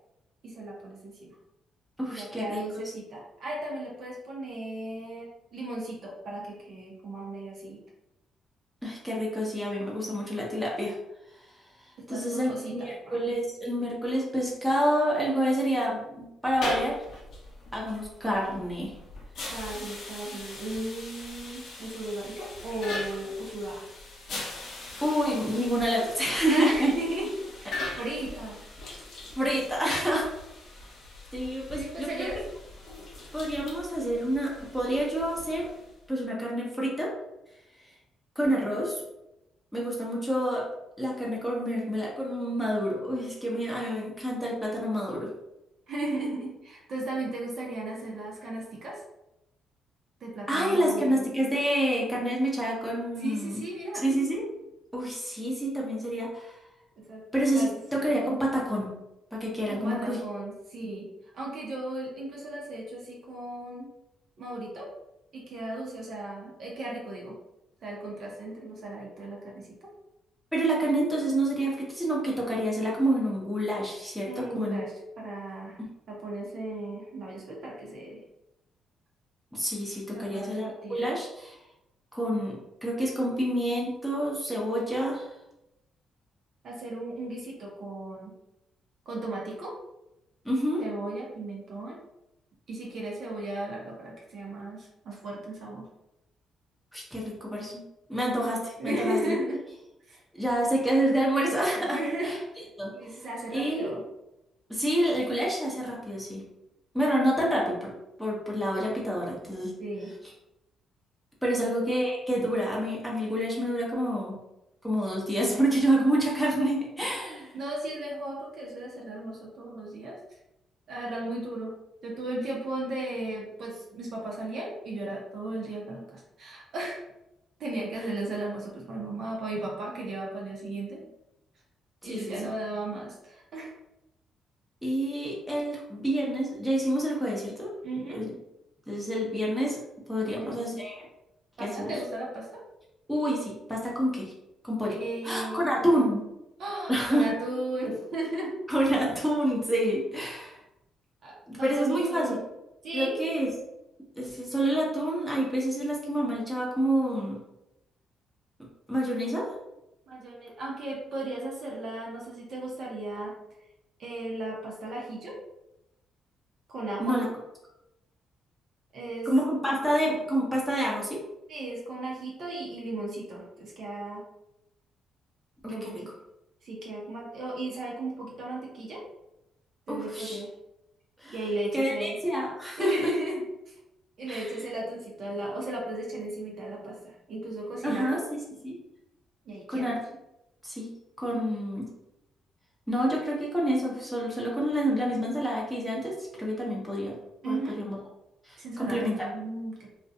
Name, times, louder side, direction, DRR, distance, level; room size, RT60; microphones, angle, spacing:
voice 1, 0.4-1.4 2.1-7.8 12.1-13.2 19.5-23.9 26.5-27.3 27.6-28.8 31.7-32.4 45.9-49.0 50.2-51.1 53.2-54.1 57.0-57.2 57.5-57.8 59.7-63.9 64.4-64.9 65.3-67.4 67.8-69.9 74.2-75.8 76.1-78.2 80.1-81.0 86.6-88.4 89.1-89.8 90.8-92.0 92.7-95.9 98.4-99.7 100.1-100.2 101.9-102.7 102.9-104.0 109.8-110.1 111.5-111.7 117.5-120.2 120.9-121.7 122.0-127.0 127.6-131.1 132.0-133.7 137.8-138.2 140.2-140.7 141.6-142.6 144.9-145.9 146.6-148.5 151.2-152.4 152.8-153.2 160.1-163.3 164.0-165.3 166.7-167.2 168.9-169.3 171.5-174.2 175.7-176.1 176.6-179.0 179.9-180.5 181.3-182.2 182.8-183.7 184.2-188.2 189.5-189.9 197.4-197.8 198.6-199.9, right 2 dB, 60° right, -2 dB, 0.8 m, -36 dB
voice 2, 2.0-2.6 8.8-11.0 12.1-17.0 17.7-18.9 25.0-26.9 29.4-30.3 31.3-32.3 33.3-35.7 36.1-37.1 38.4-39.0 39.7-40.7 41.0-45.3 50.5-53.6 54.0-54.4 54.9-56.5 57.3-58.9 59.3-60.2 70.5-74.8 75.8-75.9 79.5-81.6 82.1-85.3 90.4-90.8 96.9-97.8 98.1-99.3 100.3-102.4 102.8-102.9 103.5-103.9 104.7-106.4 106.9-107.9 108.2-109.7 111.4-114.4 114.8-117.5 132.1-132.4 134.8-137.7 138.1-138.3 138.9-139.8 140.1-141.0 141.6-141.9 143.1-144.3 144.6-144.9 145.2-146.2 146.9-147.3 148.7-150.6 151.5-152.4 152.9-153.5 154.2-157.4 158.9-159.5 167.0-167.3 169.2-171.2 175.6-175.7 179.9-180.4 181.2-181.3 181.7-182.9 184.3-184.4 187.8-188.4 188.6-188.8 189.7-190.0 190.6-190.9 191.2-191.9 192.9-197.1 197.4-198.0 198.5-199.1, equal, ahead, -4 dB, 0.8 m, -28 dB
sound 1, 16.4-36.0, left 2 dB, 65° left, 0.7 m, -40 dB
2.5 x 2.3 x 2.6 m, 0.89 s
cardioid pair, 90°, 0 cm